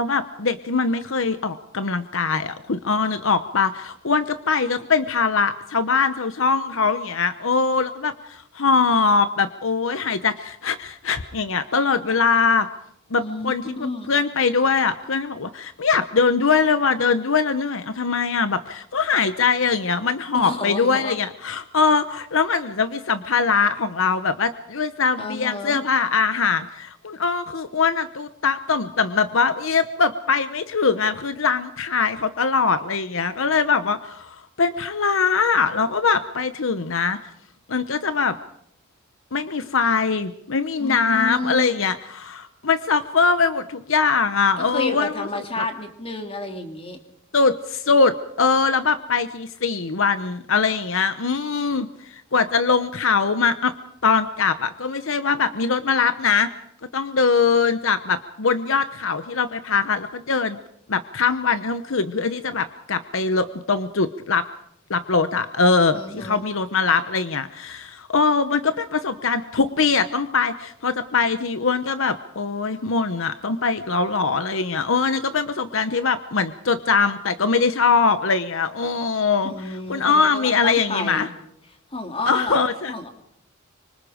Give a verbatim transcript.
แล้วแบบเด็กที่มันไม่เคยออกกำลังกายอ่ะคุณอ้อนึกออกปะอ้วนก็ไปแล้วก็เป็นภาระชาวบ้านชาวช่องเขาอย่างเงี้ยโอ้แล้วก็แบบหอบแบบโอ้ยหายใจอย่างเงี้ยตลอดเวลาแบบอืคนที่เพื่อนมไปด้วยอ่ะเพื่อนก็บอกว่าไม่อยากเดินด้วยเลยว่ะเดินด้วยแล้วเหนื่อยเอาทำไมอ่ะแบบก็หายใจอย่างเงี้ยมันหอโอ้โหบไปด้วยอะไรเงี้ยเออแล้วมันจะมีสัมภาระของเราแบบว่าด้วยเสอ่าบียงฮะเสื้อผ้าอาหาร คุณอ้อคืออ้วนอะตูตักต่อมแต่แบบว่าเอ๊ะแบบไปไม่ถึงอะคือล้างทายเขาตลอดอะไรอย่างเงี้ยก็เลยแบบว่าเป็นพลาอะเราก็แบบไปถึงนะมันก็จะแบบไม่มีไฟไม่มีอืน้ำอะไรอย่างเงี้ยมมันซัฟเฟอร์ไปหมดทุกอย่างอะเอก็คืออยู่ออ้วนกับธรรมรู้สึกแบบ ชาตินิดนึงอะไรอย่างนี้สุดสุดเออแล้วแบบไปทีสี่วันอะไรอย่างเงี้ยอืมกว่าจะลงเขามาอ่ะตอนกลับอ่ะก็ไม่ใช่ว่าแบบมีรถมารับนะก็ต้องเดินจากแบบบนยอดเขาที่เราไปพักอะแล้วก็เดินแบบข้ามวันข้ามคืนเพื่อที่จะแบบกลับไปลงตรงจุดรับรับรถอ่ะเอออือฮึที่เขามีรถมารับอะไรอย่างเงี้ยโอ้มันก็เป็นประสบการณ์ทุกปีอ่ะต้องไปพอจะไปทีอ้วนก็แบบโอ้ยหม่นอ่ะต้องไปอีกแล้วหรออะไรอย่างเงี้ยโอ้อันนี่ก็เป็นประสบการณ์ที่แบบเหมือนจดจำแต่ก็ไม่ได้ชอบอะไรอย่างเงี้ยโอ้อืมคุณอ้อแสดงว่ามีอะไรต้องไปอย่างงี้มะของอ้อเออเหรอใช่ของ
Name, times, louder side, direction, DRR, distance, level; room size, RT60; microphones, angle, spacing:
voice 1, 0.0-12.7 13.1-37.2 37.7-38.4 39.3-45.4 47.3-53.7 54.0-56.5 56.9-60.6 60.9-64.5 64.9-81.3 82.3-82.9, left 5 dB, 65° left, 11 dB, 0.9 m, -22 dB
voice 2, 13.2-14.1 20.3-21.1 25.2-25.8 40.8-41.8 44.6-47.0 65.9-66.5 79.4-81.3 81.9-82.6 82.9-83.1, left 2 dB, 25° left, 5 dB, 2.8 m, -30 dB
25.0 x 25.0 x 5.1 m, 0.76 s
head